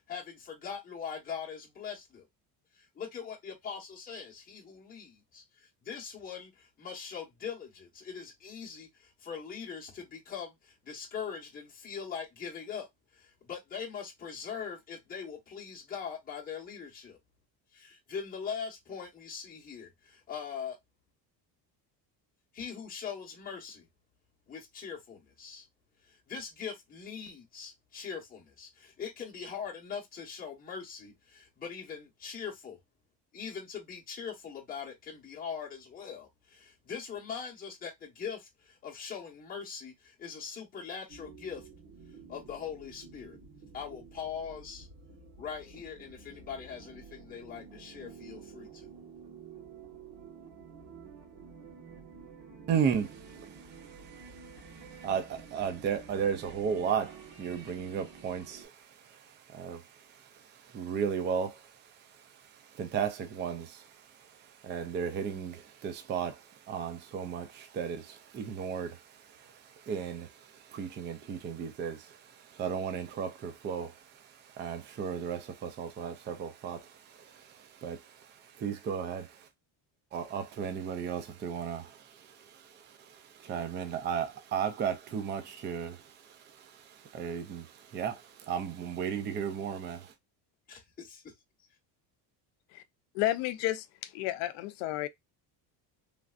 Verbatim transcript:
having forgotten why God has blessed them. Look at what the apostle says. He who leads. This one must show diligence. It is easy for leaders to become discouraged and feel like giving up, but they must persevere if they will please God by their leadership. Then the last point we see here, uh, he who shows mercy with cheerfulness. This gift needs cheerfulness. It can be hard enough to show mercy, but even cheerful Even to be cheerful about it can be hard as well. This reminds us that the gift of showing mercy is a supernatural gift of the Holy Spirit. I will pause right here, and if anybody has anything they like to share, feel free to. Mm. Uh, uh, there, uh, there's a whole lot. You're bringing up points uh, really well. Fantastic ones, and they're hitting the spot on so much that is ignored in preaching and teaching these days. So I don't want to interrupt your flow. I'm sure the rest of us also have several thoughts, but please go ahead. Or up to anybody else if they want to chime in. I I've got too much to. I, yeah, I'm waiting to hear more, man. Let me just, yeah, I, I'm sorry.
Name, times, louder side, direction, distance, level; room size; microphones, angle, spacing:
voice 1, 0.1-2.3 2.7-12.9 13.1-17.2 17.7-20.8 22.5-23.9 24.5-25.7 26.1-32.8 33.3-41.7 42.3-43.4 43.7-44.9 45.4-48.9 90.7-91.3, left 7 dB, 20° left, 1.1 m, -41 dB
sound 1, 41.1-58.6, right 5 dB, 65° right, 1.5 m, -51 dB
voice 2, 52.7-79.5 80.1-90.1, right 7 dB, 25° right, 0.4 m, -35 dB
voice 3, 93.2-95.1, left 15 dB, 75° left, 0.5 m, -31 dB
3.3 x 2.5 x 2.4 m
cardioid pair, 160°, 44 cm